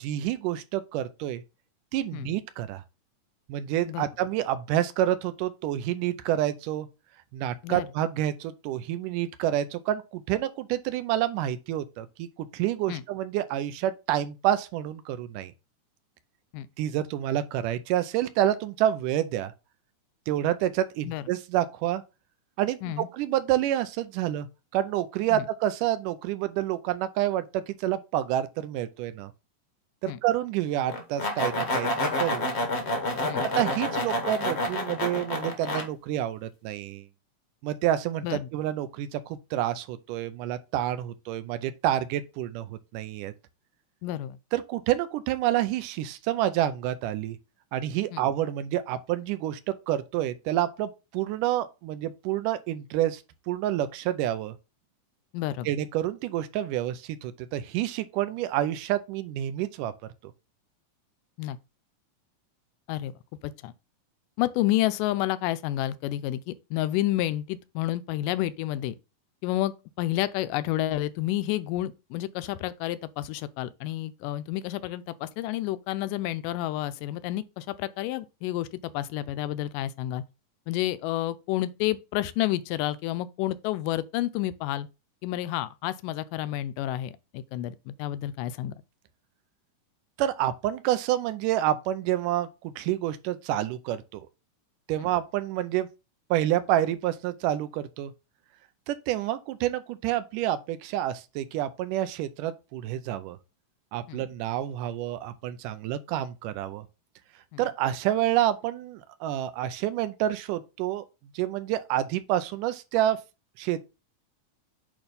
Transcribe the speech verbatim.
जी ही गोष्ट करतोय, ती हं. नीट करा. म्हणजे आता बरोबर. मी अभ्यास करत होतो, तोही नीट करायचो. नाटकात बरं. भाग घ्यायचो, तोही मी नीट करायचो. कारण कुठे ना कुठेतरी मला माहिती होतं, की कुठलीही हं, गोष्ट म्हणजे आयुष्यात टाईमपास म्हणून करू नये. हं. ती जर तुम्हाला करायची असेल, त्याला तुमचा वेळ द्या. तेवढा त्याच्यात बरं. इंटरेस्ट दाखवा आणि हं, नोकरीबद्दलही असंच झालं. कारण नोकरी हं, आता कसं नोकरीबद्दल लोकांना काय वाटतं, की चला पगार तर मिळतोय ना, तर हं, करून घेऊया आठ तास काही ना काहीतरी करू. हं. आता हीच लोकं नोकरीमध्ये म्हणजे त्यांना नोकरी आवडत नाही. मग ते असं म्हणतात, बरं. की मला नोकरीचा खूप त्रास होतोय, मला ताण होतोय, माझे टार्गेट पूर्ण होत नाहीयेत. बरोबर. तर कुठे ना कुठे मला ही शिस्त माझ्या अंगात आली आणि ही हं. आवड म्हणजे आपण जी गोष्ट करतोय त्याला आपलं पूर्ण म्हणजे पूर्ण इंटरेस्ट, पूर्ण लक्ष द्यावं, बरोबर. जेणेकरून ती गोष्ट व्यवस्थित होते. तर ही शिकवण मी आयुष्यात मी नेहमीच वापरतो. नक्की. अरे वाह! खूपच छान. मग तुम्ही असं मला काय सांगाल कधी-कधी, की नवीन मेंटीत म्हणून पहिल्या भेटीमध्ये किंवा मग पहिल्या काही आठवड्यामध्ये तुम्ही हे गुण म्हणजे कशाप्रकारे तपासू शकाल आणि अ, तुम्ही कशाप्रकारे तपासलेत आणि लोकांना जर मेंटॉर हवा असेल, मग त्यांनी कशाप्रकारे या हे गोष्टी तपासल्या पाहिजेत त्याबद्दल काय सांगाल? म्हणजे अ, कोणते प्रश्न विचाराल किंवा मग कोणतं वर्तन तुम्ही पाहाल, की म्हणजे हां, हाच माझा खरा मेंटॉर आहे एकंदरीत. मग त्याबद्दल काय सांगाल? तर आपण कसं म्हणजे आपण जेव्हा कुठली गोष्ट चालू करतो, हं, तेव्हा आपण म्हणजे पहिल्या पायरीपासून चालू करतो. तर तेव्हा कुठे ना कुठे आपली अपेक्षा असते, की आपण या क्षेत्रात पुढे जावं. हं, आपलं नाव व्हावं, आपण चांगलं काम करावं. तर हं. अशा वेळेला आपण अ, असे मेंटर शोधतो, जे म्हणजे आधीपासूनच त्या क्षे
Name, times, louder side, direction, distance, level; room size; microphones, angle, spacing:
voice 1, 0.0-1.4 1.9-2.8 3.5-6.9 7.3-15.5 16.8-19.5 20.3-22.0 22.6-24.5 24.7-29.3 30.0-32.5 33.6-37.1 37.6-43.3 44.5-47.4 47.7-54.5 55.7-59.9 90.2-94.3 94.9-95.9 96.3-98.1 98.9-103.4 103.9-106.8 107.6-111.0 111.3-113.2 113.6-113.9, right 12 dB, 80° right, 2.2 m, -28 dB
sound 1, 30.9-35.8, left 1 dB, 50° left, 0.7 m, -28 dB
voice 2, 44.0-44.4 48.1-48.2 55.3-55.7 61.4-61.6 62.9-63.1 63.4-63.7 64.4-69.0 69.4-80.2 80.7-84.9 85.2-88.7 104.1-104.2 107.5-107.6, left 14 dB, 85° left, 2.2 m, -30 dB
8.8 x 3.1 x 5.2 m
omnidirectional pair, 3.7 m